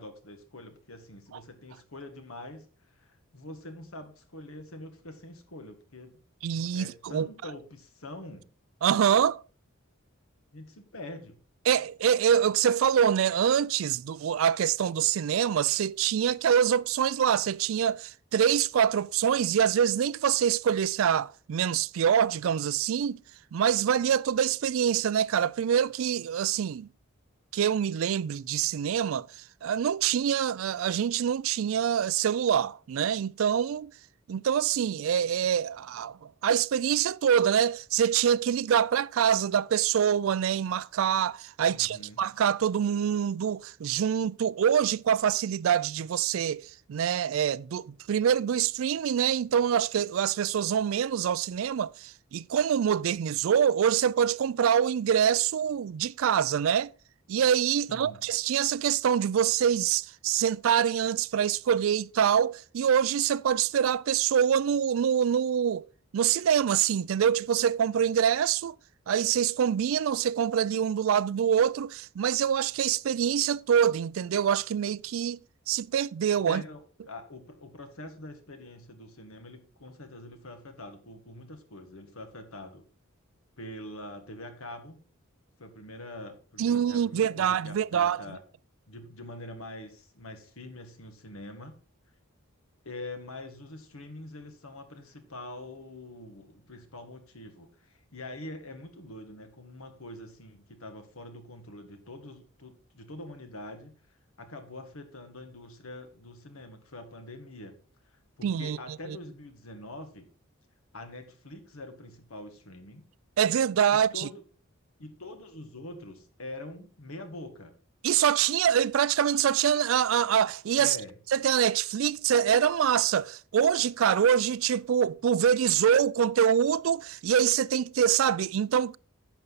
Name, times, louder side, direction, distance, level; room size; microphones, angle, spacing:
voice 1, 0.0-6.2 6.7-8.4 10.5-11.3 41.7-42.2 57.9-58.2 76.5-82.8 83.6-85.1 85.6-88.4 88.9-91.8 92.8-103.9 104.4-107.7 108.4-110.3 110.9-113.1 113.9-114.4 115.0-117.7 120.8-121.1, left 1 dB, 85° left, 1.7 m, -44 dB
voice 2, 6.4-7.3 8.8-9.4 11.7-23.2 23.5-26.9 27.5-29.3 29.6-33.9 34.3-56.9 57.3-65.9 66.1-68.8 69.1-75.4 75.7-76.6 86.6-88.2 108.4-108.8 109.1-109.2 113.4-114.3 118.0-121.0 121.3-129.0, right 8 dB, 70° right, 0.3 m, -25 dB
10.5 x 6.8 x 4.0 m
head